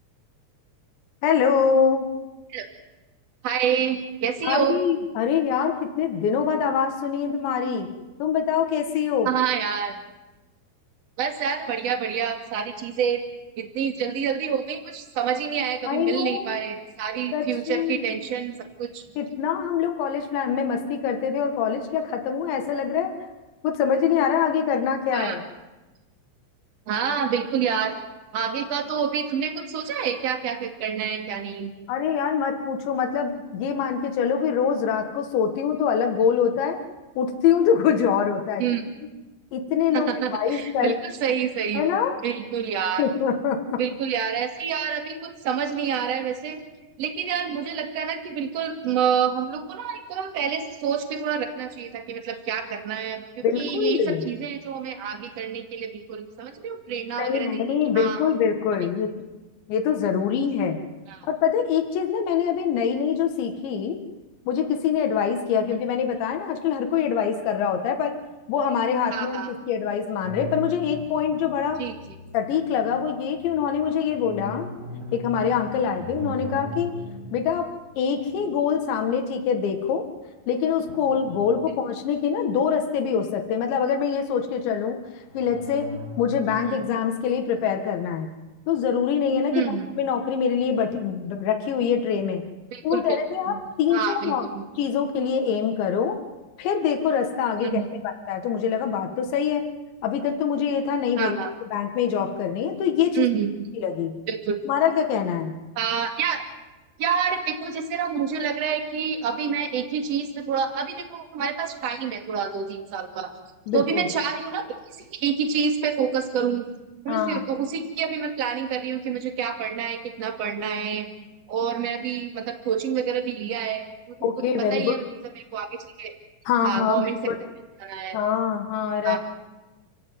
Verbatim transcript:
Hello. हाय। कैसी हो? अरे, अरे यार, कितने दिनों बाद आवाज सुनी है तुम्हारी। तुम बताओ कैसी हो। हाँ यार। बस यार, बढ़िया बढ़िया सारी चीजें इतनी जल्दी जल्दी हो गई, कुछ समझ ही नहीं आया, कभी आई नो। मिल नहीं पाए, सारी सच फ्यूचर की में। टेंशन सब कुछ। कितना हम लोग कॉलेज प्लान में मस्ती करते थे और कॉलेज क्या खत्म हुआ, ऐसा लग रहा है कुछ समझ ही नहीं आ रहा आगे करना क्या है। हाँ हाँ बिल्कुल यार। आगे का तो अभी तुमने कुछ सोचा है क्या, क्या क्या करना है क्या नहीं? अरे यार मत पूछो, मतलब ये मान के चलो कि रोज रात को सोती हूँ तो अलग गोल होता है, उठती हूँ तो कुछ और होता है। हम्म। इतने लोग एडवाइस कर। बिल्कुल सही सही। है ना। बिल्कुल यार। बिल्कुल यार, ऐसे यार अभी कुछ समझ नहीं आ रहा है वैसे। लेकिन यार मुझे लगता है ना कि बिल्कुल अ, हम लोग को ना एक थोड़ा पहले से सोच के थोड़ा रखना चाहिए था कि मतलब क्या करना है, क्योंकि बिल्कुल। यही सब चीजें हैं जो हमें आगे करने के लिए बिल्कुल समझ रहे हो, प्रेरणा नहीं वगैरह देंगी नहीं, कि हाँ बिल्कुल बिल्कुल, हमें। ये ये तो जरूरी है। और हाँ। पता है एक चीज ना, मैंने अभी नई नई जो सीखी, मुझे किसी ने एडवाइस किया, क्योंकि मैंने बताया ना आजकल हर कोई एडवाइस कर रहा होता है, पर वो हमारे हाथ हाँ में, हम हाँ। किसकी एडवाइस मान रहे हैं। पर मुझे एक पॉइंट जो बड़ा जी जी। सटीक लगा वो ये कि उन्होंने मुझे ये बोला, एक हमारे अंकल आए थे, उन्होंने कहा कि बेटा एक ही गोल सामने ठीक है देखो, लेकिन उस गोल गोल को पहुंचने के ना दो रास्ते भी हो सकते हैं। मतलब अगर मैं ये सोच के चलूं कि लेट्स से मुझे बैंक हम्म एग्जाम्स के लिए प्रिपेयर करना है, तो जरूरी नहीं है ना कि बैंक हम्म। में नौकरी मेरे लिए बट रखी हुई है ट्रे में। तो वो बिल्कुल कह रहे थे बिल्कुल। आप तीन हाँ चार बिल्कुल। नौ- चीजों के लिए एम करो, फिर देखो रास्ता आगे हम्म कैसे हम्म। बनता है। तो मुझे लगा बात तो सही है। अभी तक तो मुझे ये था नहीं हाँ भैया हाँ। आपको बैंक में जॉब करनी है, तो ये हम्म चीज हम्म। अच्छी लगी। बिल्कुल। तुम्हारा क्या कहना है। हाँ यार। यार देखो, जैसे ना मुझे लग रहा है कि अभी मैं एक ही चीज में थोड़ा, अभी देखो हमारे पास टाइम है थोड़ा दो तीन साल का। तो अभी मैं बिल्कुल। चाह रही हूँ ना कि किसी एक ही चीज पे फोकस करूँ, समझ रही हो? तो हाँ। उसी की अभी मैं प्लानिंग कर रही हूँ कि मुझे क्या पढ़ना है, कितना पढ़ना है। और मैं अभी मतलब कोचिंग वगैरह भी लिया है, तो ओके, कुछ पता वेरी ही है गुड। मतलब मेरे को आगे चल के। हाँ हाँ हाँ गवर्नमेंट बिल्कुल। सेक्टर में जाना है। हाँ हाँ, हाँ। राइट।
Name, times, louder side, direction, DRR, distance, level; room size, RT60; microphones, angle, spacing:
voice 1, 1.2-2.1 4.4-7.9 8.2-9.3 15.9-16.5 17.3-18.1 19.2-23.1 23.6-25.4 31.9-36.8 37.2-38.6 39.5-40.1 40.3-41.0 41.8-42.1 43.0-43.8 53.4-54.2 57.2-59.1 59.7-60.8 61.3-64.0 64.5-68.2 68.5-71.8 72.3-74.7 75.1-76.9 77.3-77.7 78.0-80.0 80.5-85.0 85.3-85.9 86.2-88.3 88.7-92.4 92.8-94.4 94.8-96.2 96.6-97.8 98.3-99.7 100.0-101.4 101.7-103.3 103.8-104.1 104.7-105.5 113.7-114.1 117.1-117.5 124.2-125.0 126.5-127.3 128.1-129.2, left 7 dB, 75° left, 4 dB, 4.1 m, -24 dB
voice 2, 3.4-4.8 9.2-10.0 11.2-13.2 13.6-19.0 25.1-25.4 26.9-27.9 28.3-31.7 38.6-38.9 39.9-40.9 41.2-41.8 42.2-43.0 43.8-46.6 47.0-57.6 57.9-58.2 58.7-58.9 61.1-61.3 65.5-65.8 69.1-69.5 71.8-71.9 86.6-86.8 89.5-89.9 92.7-93.2 93.5-93.6 93.9-94.6 97.6-97.8 101.2-101.5 103.1-103.7 104.3-104.6 105.8-106.4 107.0-113.3 113.7-116.7 117.0-121.1 121.5-124.3 124.6-125.0 125.4-126.1 126.6-127.3 127.8-128.2 129.0-129.2, right 7 dB, 40° right, 5 dB, 3.0 m, -28 dB
sound 1, 70.2-79.6 80.8-82.4 82.8-83.9 85.3-86.9, left 1 dB, 25° right, 5.5 m, -40 dB
29.5 x 15.0 x 9.3 m, 1.1 s
omnidirectional pair, 5.3 m